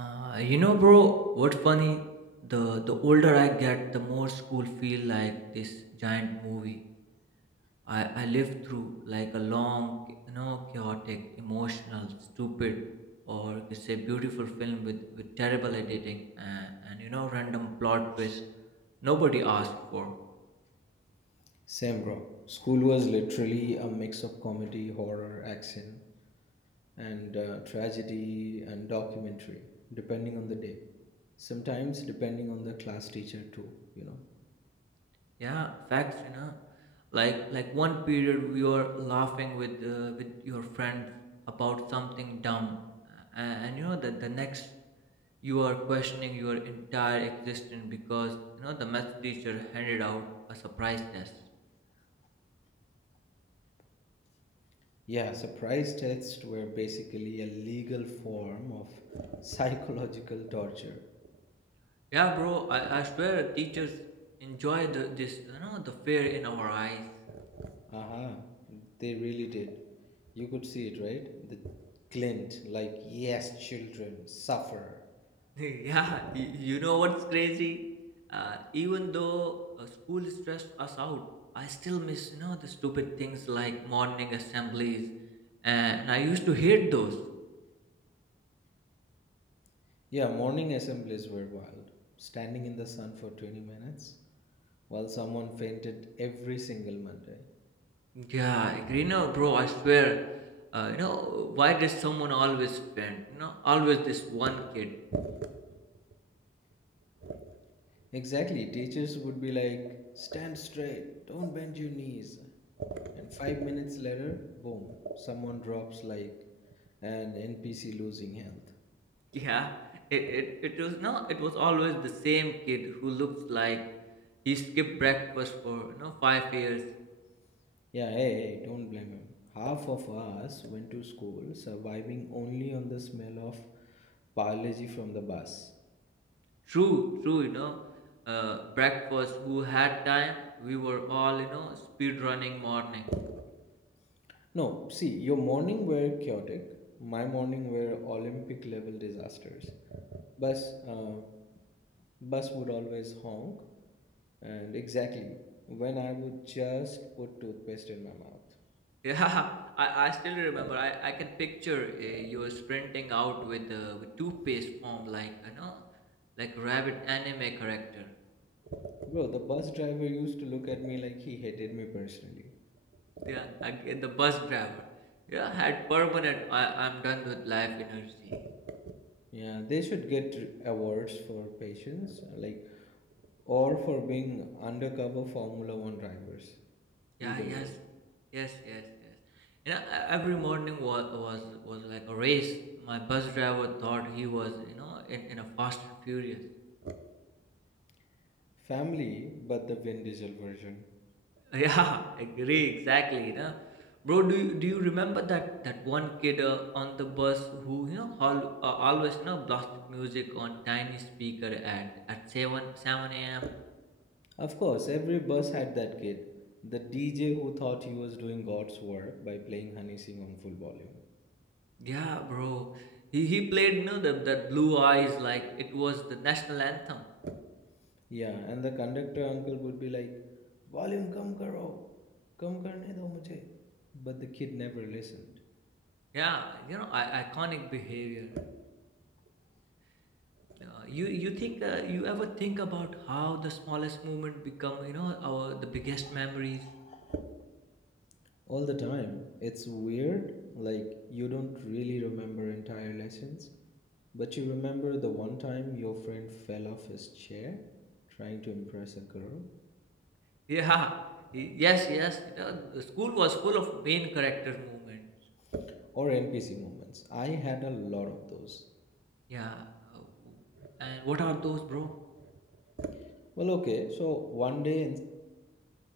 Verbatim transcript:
Uh, you know, bro, what's funny? The the older I get, the more school feel like this giant movie I, I lived through, like a long, you know, chaotic, emotional, stupid, or you could say beautiful film with, with terrible editing and, and you know random plot twist nobody asked for. Same, bro. School was literally a mix of comedy, horror, action, and uh, tragedy and documentary, depending on the day. Sometimes depending on the class teacher too, you know. Yeah, facts, you know. Like like one period we were laughing with uh, with your friend about something dumb, and, and you know that the next you are questioning your entire existence because you know the math teacher handed out a surprise test. Yeah, surprise tests were basically a legal form of psychological torture. Yeah, bro, I, I swear teachers enjoy the, this, you know, the fear in our eyes. Aha, they really did. You could see it, right? The glint, like, yes, children, suffer. Yeah, y- you know what's crazy? Uh, even though uh, school stressed us out, I still miss, you know, the stupid things like morning assemblies, and I used to hate those. Yeah, morning assemblies were wild. Standing in the sun for twenty minutes while someone fainted every single Monday. Yeah, I agree. No, bro, I swear. Uh, you know, why does someone always spend? You know, always this one kid. Exactly, teachers would be like, stand straight, don't bend your knees. And five minutes later, boom, someone drops like an N P C losing health. Yeah, it, it, it was no, it was always the same kid who looks like he skipped breakfast for you know five years. Yeah, hey, hey, don't blame him. Half of us went to school surviving only on the smell of biology from the bus. True, true. You know, uh, breakfast. Who had time? We were all you know speed running morning. No, see, your morning were chaotic. My morning were Olympic level disasters. Bus, uh, bus would always honk, and exactly when I would just put toothpaste in my mouth. Yeah, I, I still remember. I, I can picture uh, you were sprinting out with uh, with toothpaste form like you know like rabbit anime character. Bro, the bus driver used to look at me like he hated me personally. Yeah, again the bus driver. Yeah, had permanent. I I'm done with life energy. Yeah, they should get awards for patience, like, or for being undercover Formula One drivers. Yeah, Either yes, way. yes, yes, yes. You know, e- every morning was was was like a race. My bus driver thought he was, you know, in, in a Fast and Furious. Family, but the Vin Diesel version. Yeah, agree exactly. You know, bro, do you, do you remember that that one kid uh, on the bus who you know all, uh, always you know blasted music on tiny speaker at at seven seven a m. Of course, every bus had that kid, the D J who thought he was doing God's work by playing Honey Sing on full volume. Yeah, bro, he he played you know the, that Blue Eyes like it was the national anthem. Yeah, and the conductor uncle would be like, volume come karo, come karne do mujhe. But the kid never listened. Yeah, you know, I, iconic behavior. Uh, you you think uh, you ever think about how the smallest movement become you know our the biggest memories? All the time. It's weird, like you don't really remember entire lessons, but you remember the one time your friend fell off his chair trying to impress a girl. Yeah, y- yes, yes. You know, the school was full of main character movements. Or N P C moments. I had a lot of those. Yeah, uh, and what are those, bro? Well, okay, so one day in,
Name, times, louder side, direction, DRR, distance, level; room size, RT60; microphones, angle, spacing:
voice 1, 0.0-2.0 2.4-6.8 7.9-9.9 10.3-12.1 12.4-12.8 13.3-18.4 19.0-20.1 35.4-36.5 37.1-41.1 41.5-42.7 43.1-44.7 45.4-50.2 50.5-51.3 59.1-59.3 62.1-63.9 64.4-67.7 71.6-71.7 75.6-77.8 78.3-81.2 81.5-85.0 85.6-87.2 98.2-100.2 100.7-105.3 107.2-107.3 112.9-113.4 115.1-115.2 119.3-119.7 120.1-123.8 124.5-126.8 136.7-137.8 138.3-143.2 149.9-150.0 159.0-159.5 159.8-165.8 166.4-168.1 173.2-174.8 175.3-178.4 187.2-187.7 188.3-188.8 189.7-196.4 196.8-196.9 201.5-203.5 204.0-213.5 221.8-222.9 223.1-227.3 236.1-238.4 240.6-246.6 247.1-247.2 260.5-260.9 261.3-265.0 269.3-269.6 269.9-270.3 270.8-271.9 272.8-272.9, right 4 dB, 75° right, 9 dB, 0.4 m, -30 dB
voice 2, 21.7-26.0 27.0-29.6 29.9-30.8 31.4-34.2 55.1-59.0 59.4-61.0 67.9-68.4 68.7-69.7 70.4-71.6 72.1-75.0 90.1-91.9 92.2-94.1 94.9-97.4 108.1-109.8 110.2-112.5 113.1-114.9 115.2-116.3 117.0-118.6 127.9-133.6 134.4-135.7 144.5-146.6 147.0-149.7 150.4-151.2 152.2-153.5 154.4-155.3 155.7-158.3 169.1-172.4 179.3-182.8 183.5-186.5 187.2-187.7 198.7-200.8 214.4-216.2 216.6-221.0 228.1-230.1 230.7-231.8 232.4-233.4 233.9-235.3 246.1-246.2 246.5-247.0 248.5-250.8 251.1-253.5 254.1-257.6 258.2-259.4 265.9-268.6 273.4-275.0, left 2 dB, 35° left, 8 dB, 0.4 m, -35 dB
5.3 x 4.0 x 5.8 m, 1.2 s
head